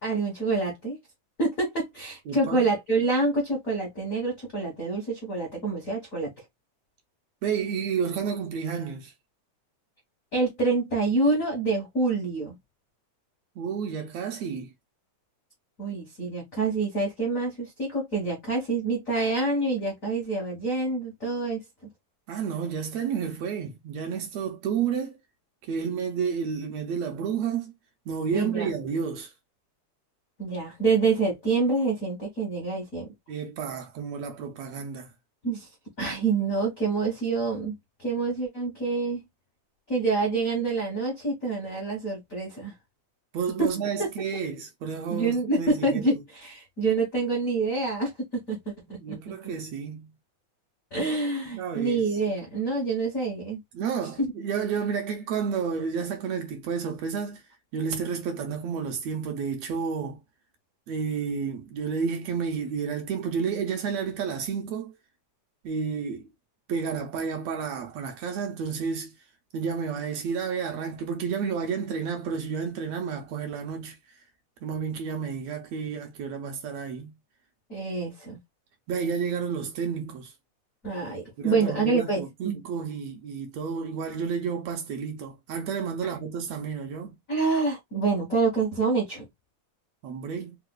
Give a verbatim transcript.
Agrio chocolate. ¿Y cuál? Chocolate blanco, chocolate negro, chocolate dulce, chocolate como sea, chocolate. Ve, ¿y vos cuándo cumplís años? El treinta y uno de julio. Uy, ya casi. Uy, sí, ya casi. ¿Sabes qué más, Justico? Que ya casi es mitad de año y ya casi se va yendo todo esto. Ah, no, ya este año se fue. Ya en este octubre, que es el mes de, el mes de las brujas, Y noviembre y ya, adiós. ya. Desde septiembre se siente que llega diciembre. Epa, como la propaganda. Ay, no, qué emoción. Qué emoción que, que ya va llegando la noche y te van a dar la sorpresa. Vos, vos sabés qué es, por eso Yo, vos no- tenés yo, eso. yo no tengo ni idea. Yo creo que sí, Ni ¿sabes? idea. No, yo no sé. No, yo, yo mira que cuando ya está con el tipo de sorpresas, yo le estoy respetando como los tiempos. De hecho, eh, yo le dije que me diera el tiempo. Yo le, ella sale ahorita a las cinco, eh, pegará para allá para, para casa, entonces ella me va a decir, a ver, arranque, porque ella me dijo, vaya a entrenar, pero si yo voy a entrenar me va a coger la noche. Entonces más bien que ella me diga que a qué hora va a estar ahí. Eso. Ve, ahí ya llegaron los técnicos. Ay, Voy a bueno, tomarle hágale las pues. foticos y, y todo. Igual yo le llevo pastelito. Ahorita le mando las fotos también, ¿o yo? Ah, bueno, pero que sea un hecho. Hombre.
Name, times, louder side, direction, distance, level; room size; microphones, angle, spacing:
voice 1, 0.0-1.0 1.4-6.3 10.3-12.6 15.8-21.6 28.3-28.7 30.4-33.1 35.4-35.7 36.0-39.2 39.9-42.7 43.6-43.7 45.1-48.7 49.1-49.2 50.9-53.6 54.2-54.3 77.7-78.4 80.8-82.6 87.3-89.2, right 3 dB, 60° left, 0.8 m, -27 dB
voice 2, 2.3-2.6 7.4-9.1 13.6-14.7 22.3-25.2 25.7-27.7 28.1-29.3 33.3-35.1 43.3-46.0 49.0-50.1 51.5-52.0 53.7-57.4 57.7-60.2 60.9-65.0 65.6-66.3 66.7-69.1 69.5-74.0 74.6-77.1 78.9-80.3 81.4-87.2 90.0-90.6, right 6 dB, 75° right, 1.7 m, -31 dB
4.8 x 2.3 x 2.3 m
omnidirectional pair, 3.4 m